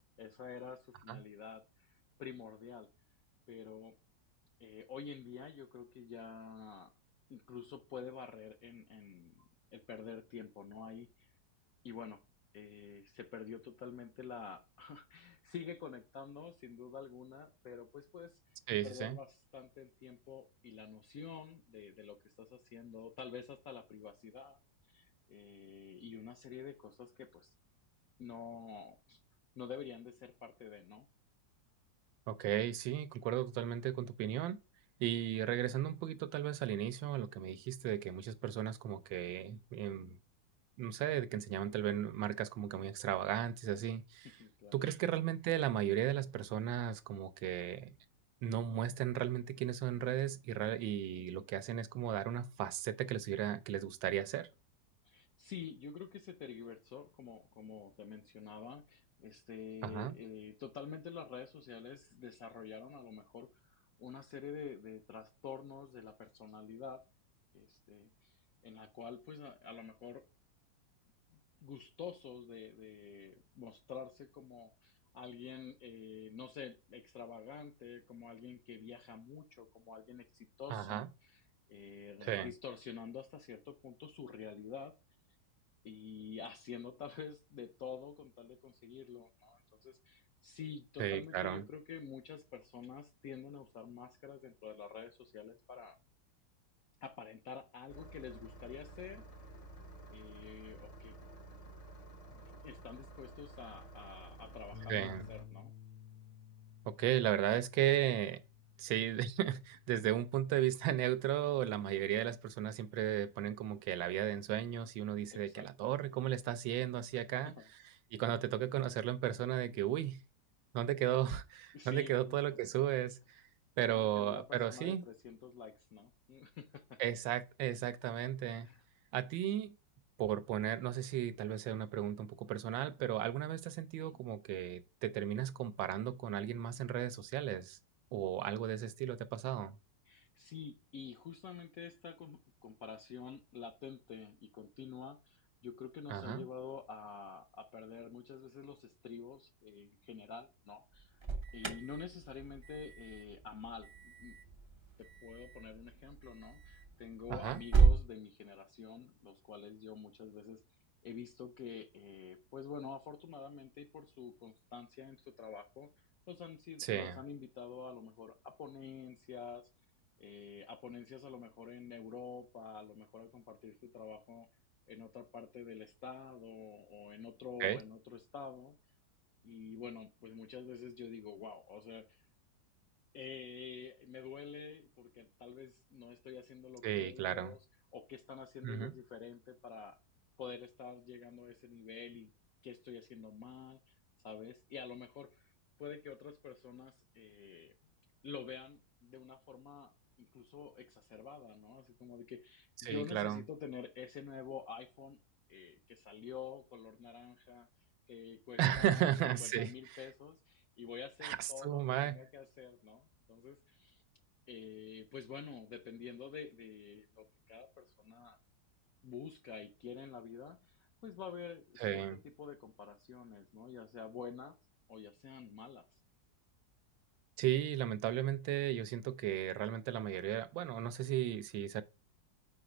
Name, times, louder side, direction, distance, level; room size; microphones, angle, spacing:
voice 1, 0.2-1.9 2.2-2.9 3.5-3.9 4.6-6.9 7.3-9.4 9.7-11.3 11.8-12.2 12.5-18.4 18.8-24.6 24.9-27.5 28.2-29.2 29.6-31.1 44.4-44.9 55.1-63.5 64.0-67.0 67.5-70.2 71.3-81.4 81.7-84.9 85.8-96.0 97.0-99.2 100.1-101.1 102.3-105.7 115.3-115.9 117.1-117.7 121.7-122.6 123.8-127.0 128.6-128.8 134.0-134.2 140.1-151.1 151.5-154.4 155.0-160.6 161.0-169.6 170.2-174.5 174.9-178.7 179.4-182.2 183.1-187.6 187.9-190.0 190.4-192.3 192.6-194.0 194.2-195.5 195.8-197.7 198.2-199.9 200.2-205.2 205.5-207.7 208.1-214.0 214.5-218.4 219.0-224.6 224.9-225.8, left 7 dB, 70° left, 0.8 m, -49 dB
voice 2, 18.7-19.2 32.3-34.6 35.0-40.2 40.8-44.3 44.7-47.9 48.4-54.5 59.8-60.1 80.7-81.1 82.2-82.5 91.0-91.6 104.9-105.3 106.9-108.4 108.8-117.5 118.1-120.2 120.7-123.4 123.8-125.0 127.0-128.7 129.1-129.7 130.2-137.8 138.1-139.8 146.1-146.4 157.3-157.6 166.8-167.2 177.6-177.8 186.8-187.5 188.6-188.9 202.8-203.4 208.6-210.0 211.2-212.2 221.8-222.2 227.4-231.8, right 12 dB, 85° right, 1.3 m, -35 dB
Engine starting, 97.9-105.4, right 2 dB, 55° left, 0.4 m, -52 dB
Bass guitar, 104.7-111.0, left 10 dB, 85° left, 1.7 m, -55 dB
Alarm, 150.9-158.0, right 4 dB, 50° right, 0.3 m, -34 dB
4.9 x 4.7 x 4.9 m
omnidirectional pair, 2.1 m